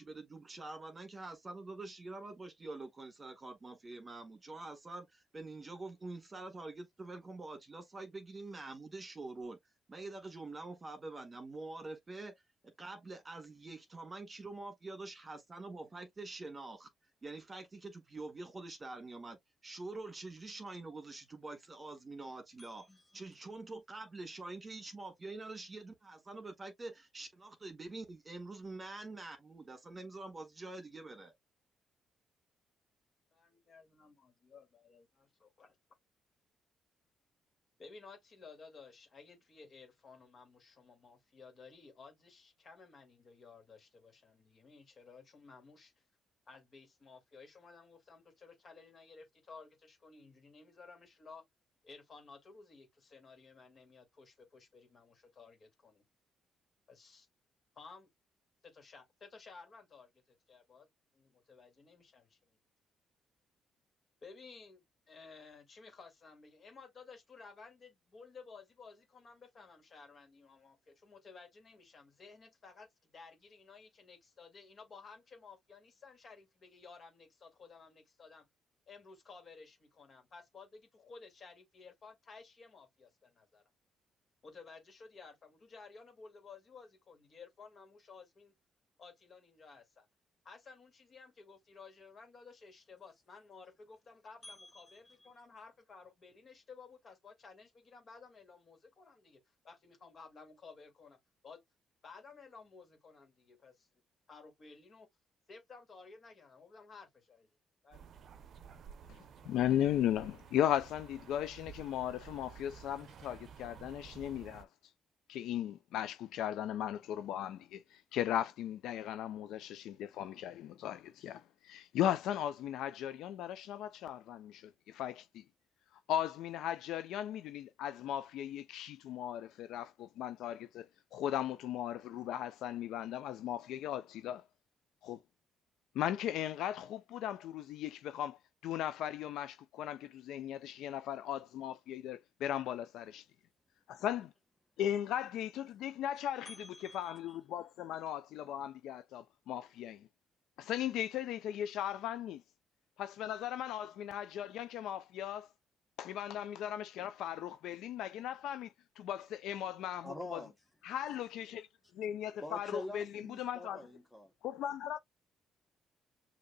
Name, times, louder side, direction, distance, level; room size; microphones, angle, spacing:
voice 1, 0.0-9.6 9.9-12.3 12.6-16.9 17.2-19.4 19.6-22.9 23.1-31.3, right 2 dB, 25° right, 1.9 m, -46 dB
voice 2, 22.6-23.2 94.4-95.3 146.4-147.4 160.0-160.5 162.4-164.3, left 1 dB, 10° left, 0.9 m, -47 dB
voice 3, 33.3-35.8 37.8-46.1 46.5-51.4 51.8-56.0 56.9-57.3 57.8-58.1 58.6-60.9 61.1-62.5 64.2-78.5 78.9-83.6 84.4-88.5 89.0-90.1 90.4-101.2 101.4-101.6 102.0-103.9 104.3-105.1 105.5-107.5 107.8-108.1, left 4 dB, 45° left, 2.0 m, -55 dB
sound 1, 107.9-114.6, right 7 dB, 60° right, 0.6 m, -53 dB
voice 4, 109.4-114.7 115.3-125.4 126.1-134.4 135.0-135.2 135.9-143.2 143.9-144.3 144.8-150.1 150.6-152.4 153.0-155.5 156.0-160.4 160.8-161.7 161.9-163.8 164.4-165.0, left 11 dB, 85° left, 0.4 m, -37 dB
6.5 x 2.9 x 2.2 m
cardioid pair, 90°, 0 cm